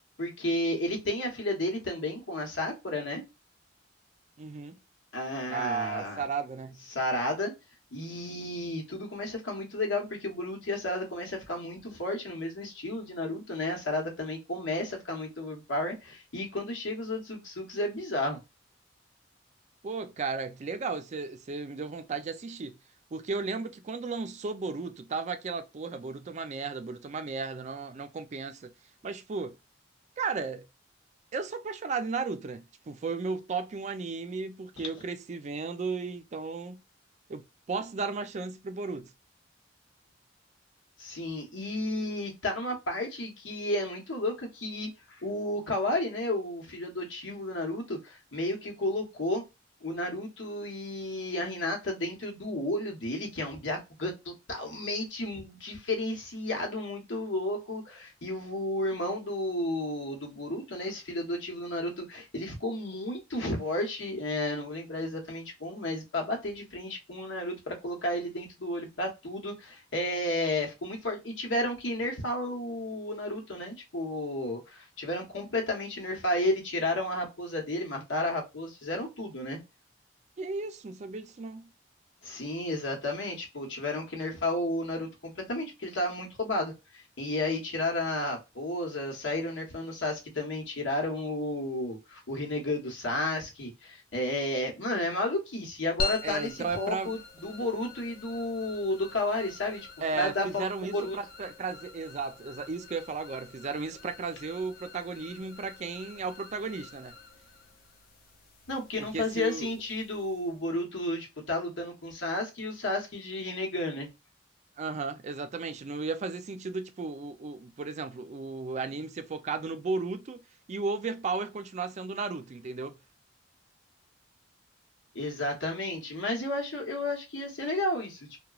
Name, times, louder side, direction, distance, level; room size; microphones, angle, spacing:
voice 1, 0.2-3.2 5.1-6.2 6.9-7.5 7.9-18.4 34.8-34.9 41.0-44.9 45.2-49.4 49.8-79.6 82.2-86.7 87.2-99.9 100.1-101.2 108.7-114.1 125.1-128.4, left 1 dB, 90° left, 1.1 m, -32 dB
voice 2, 4.4-4.8 5.5-6.8 19.8-22.7 23.1-28.7 29.0-29.6 30.2-30.7 31.3-36.8 37.3-39.1 80.4-81.7 96.2-97.1 100.0-107.1 109.0-109.7 114.8-120.4 120.7-122.9, right 4 dB, 40° right, 0.4 m, -34 dB
sound 1, 96.0-110.7, left 3 dB, 55° left, 0.5 m, -43 dB
2.9 x 2.2 x 2.3 m
head